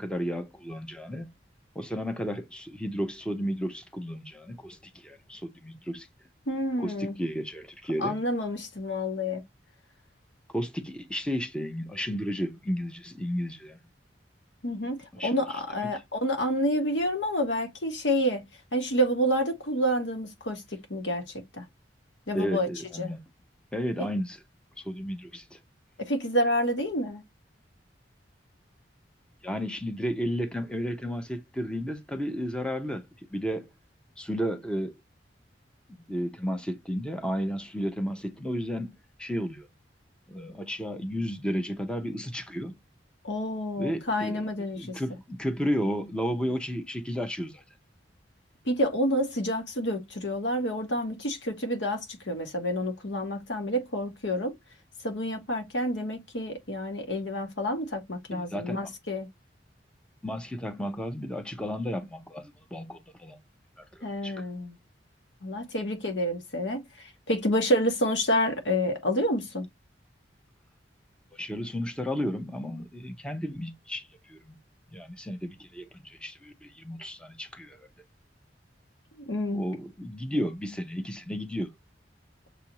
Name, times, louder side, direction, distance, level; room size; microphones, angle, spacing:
voice 1, 0.0-1.3 1.7-6.1 6.8-8.2 10.5-13.8 15.1-16.0 22.3-23.2 23.7-24.4 24.8-25.6 29.4-33.0 33.3-33.7 34.2-35.0 35.9-39.7 40.3-42.8 43.8-44.5 44.7-47.6 58.3-58.9 60.2-63.4 63.8-64.5 71.3-74.6 74.9-77.9 79.5-81.7, equal, 5° left, 0.6 m, -33 dB
voice 2, 6.5-7.1 8.0-9.4 14.6-15.0 15.2-18.4 18.7-21.2 21.6-21.7 22.3-22.7 23.0-23.1 26.0-27.2 43.2-44.9 48.7-52.0 52.3-54.5 55.0-59.3 64.0-64.7 65.4-66.8 67.3-69.7 79.3-79.7, equal, 80° left, 1.3 m, -28 dB
6.7 x 2.6 x 2.9 m
head